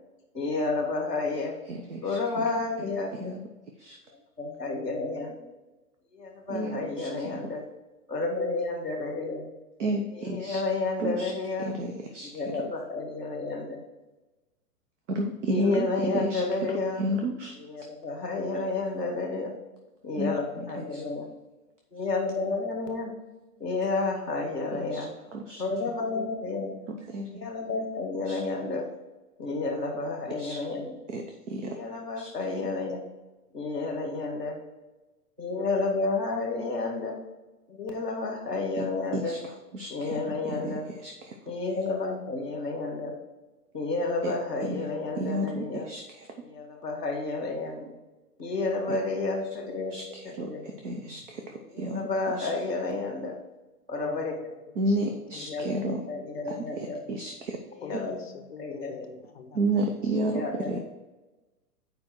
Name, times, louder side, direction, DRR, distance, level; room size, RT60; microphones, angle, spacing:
voice 1, 0.3-1.5 2.0-3.3 4.1-5.4 6.1-7.6 8.1-9.5 10.1-11.7 12.3-13.8 15.5-17.0 17.6-19.5 20.0-21.3 21.9-23.1 23.6-25.1 25.6-26.8 27.3-28.9 29.4-31.0 31.6-33.0 33.5-34.6 35.4-37.2 37.7-39.4 39.9-40.9 41.5-43.1 43.7-45.9 46.4-47.9 48.4-50.0 50.2-50.7 51.6-53.4 53.9-54.3 55.5-57.0 57.7-58.9 60.3-60.8, left 3 dB, 5° right, -8 dB, 0.6 m, -31 dB
voice 2, 1.7-2.4 2.8-2.9 3.2-3.4 3.8-4.0 6.5-7.4 9.8-10.6 11.0-11.3 11.6-12.5 15.1-16.4 17.0-17.5 20.2-21.0 24.7-25.1 25.3-25.6 26.9-27.4 28.3-28.4 30.4-30.6 31.1-31.8 32.2-32.3 38.8-38.9 39.1-41.4 44.2-44.3 44.6-44.9 45.2-46.3 48.9-49.0 49.9-52.1 52.4-52.5 54.8-56.1 56.5-57.6 57.9-58.0 59.5-60.8, right 1 dB, 50° right, 4 dB, 0.8 m, -32 dB
voice 3, 54.9-55.9 56.2-56.8 57.8-59.6 60.2-60.3, left 6 dB, 40° left, 6 dB, 0.7 m, -45 dB
7.4 x 5.1 x 4.5 m, 1.1 s
hypercardioid pair, 175°, 47 cm